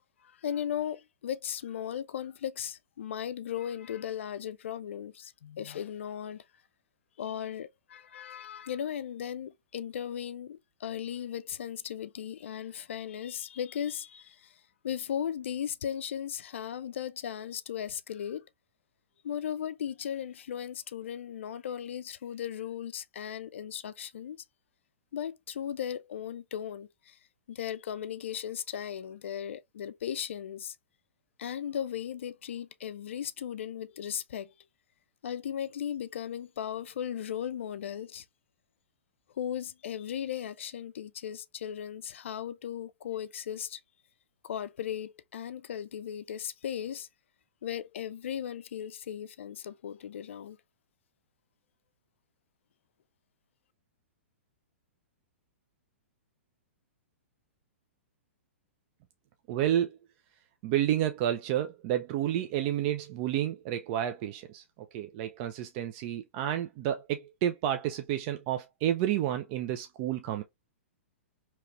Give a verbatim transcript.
And you know, which small conflicts might grow into the larger problems if ignored or, you know, and then intervene early with sensitivity and fairness because before these tensions have the chance to escalate. Moreover, teacher influence student not only through the rules and instructions but through their own tone, their communication style, their their patience, and the way they treat every student with respect, ultimately becoming powerful role models whose everyday action teaches children how to coexist, cooperate, and cultivate a space where everyone feels safe and supported around. Well, building a culture that truly eliminates bullying require patience, okay, like consistency and the active participation of everyone in the school community.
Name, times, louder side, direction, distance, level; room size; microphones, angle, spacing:
voice 1, 0.2-6.4 7.2-18.5 19.2-24.4 25.1-27.2 27.5-30.8 31.4-34.5 35.2-38.3 39.4-43.8 44.4-47.1 47.6-50.6, left 9 dB, 70° left, 0.4 m, -37 dB
voice 2, 59.5-60.0 60.6-70.4, right 11 dB, 40° right, 0.4 m, -30 dB
2.9 x 2.4 x 3.0 m
hypercardioid pair, 120°, 7 cm